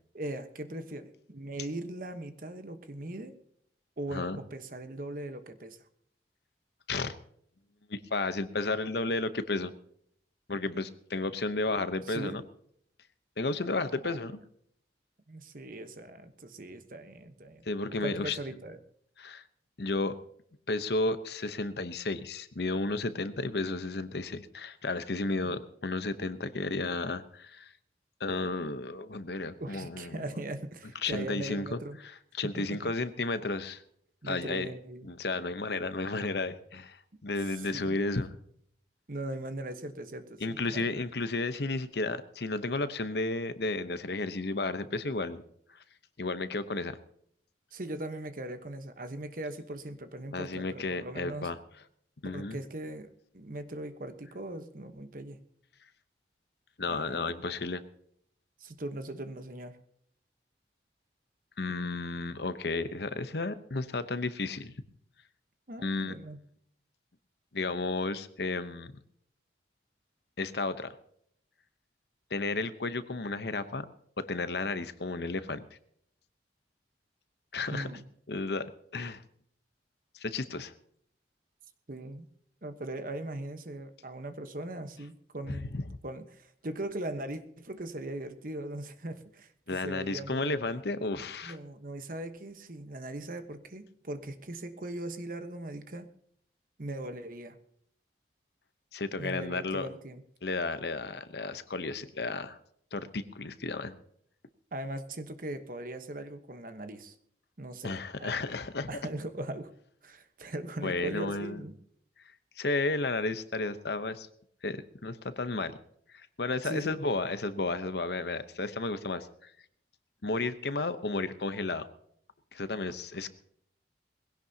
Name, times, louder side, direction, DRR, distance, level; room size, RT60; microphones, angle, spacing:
voice 1, 0.1-3.3 4.0-5.8 12.0-12.4 14.0-14.2 15.3-17.6 17.9-18.8 25.4-25.6 29.6-32.0 32.4-32.8 34.2-35.1 37.5-38.0 39.1-41.0 47.7-51.5 52.3-55.4 56.9-57.3 58.6-59.8 65.7-66.4 77.7-78.1 81.9-82.3 82.6-85.7 86.0-90.6 91.4-96.1 96.8-97.6 99.2-100.2 104.7-107.1 107.6-108.5 108.9-109.7 110.0-111.7 116.6-117.0, right 1 dB, 50° right, 9 dB, 1.1 m, -40 dB
voice 2, 7.9-9.7 10.5-12.4 13.4-14.4 17.7-18.4 19.2-19.4 19.8-20.1 20.7-27.7 28.2-30.2 31.0-31.8 32.4-33.8 34.2-34.7 35.0-38.3 40.4-45.4 46.2-47.0 50.3-51.6 52.2-52.6 56.8-57.8 61.6-64.7 65.8-66.1 67.5-68.9 70.4-70.9 72.3-73.9 74.3-75.6 77.5-77.9 78.3-78.7 78.9-79.2 80.1-80.7 85.5-85.9 89.7-91.6 98.9-99.9 100.4-102.6 102.9-104.0 107.8-108.9 110.8-111.6 112.6-114.3 114.6-115.8 116.1-119.5 120.2-121.9 122.5-123.3, left 3 dB, 65° left, 12 dB, 0.9 m, -33 dB
20.5 x 16.5 x 2.8 m, 0.67 s
head